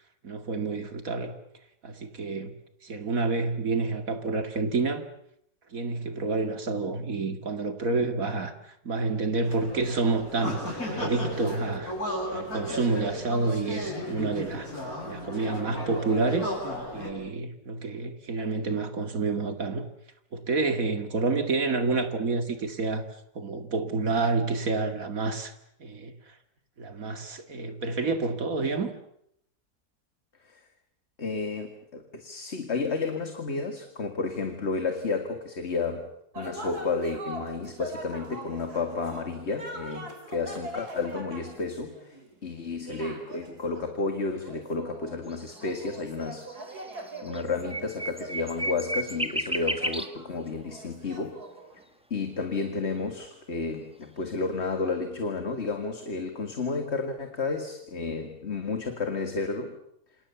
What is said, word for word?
no fue muy disfrutable. Así que si alguna vez vienes acá por Argentina, tienes que probar el asado, y cuando lo pruebes vas a, vas a entender por qué somos tan adictos al consumo de asado, y es una de las, las comidas más populares y lo que generalmente más consumimos acá, ¿no? ¿Ustedes en Colombia tienen alguna comida así que sea como popular y que sea la más, eh, la más eh, preferida por todos, digamos? Eh, sí, hay, hay algunas comidas, como por ejemplo el ajiaco, que sería una sopa de, de maíz, básicamente con una papa amarilla, eh, que hace un caldo muy espeso, y se le eh, coloca pollo, se le coloca pues algunas especias, hay unas, unas ramitas acá que se llaman guascas, y eso le da un sabor como bien distintivo. Y también tenemos eh, pues el hornado, la lechona, ¿no? Digamos, el consumo de carne acá es eh, mucha carne de cerdo,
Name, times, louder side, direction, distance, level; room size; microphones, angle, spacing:
voice 1, 0.2-1.3 1.8-2.5 2.8-5.0 5.7-11.9 12.3-14.7 15.0-16.5 16.9-19.9 20.3-23.0 23.3-25.5 25.8-26.3 26.8-28.9, right 3 dB, 65° right, 2.6 m, -29 dB
sound 1, 9.4-17.1, equal, 70° left, 8.6 m, -35 dB
voice 2, 31.2-36.1 36.3-46.5 47.0-51.4 52.1-59.8, left 4 dB, 45° left, 2.2 m, -32 dB
sound 2, 36.3-42.4 42.9-51.8, right 2 dB, 90° right, 4.1 m, -42 dB
sound 3, 45.3-45.9 46.2-50.1, right 1 dB, 5° right, 1.5 m, -32 dB
28.5 x 26.5 x 7.0 m
omnidirectional pair, 1.6 m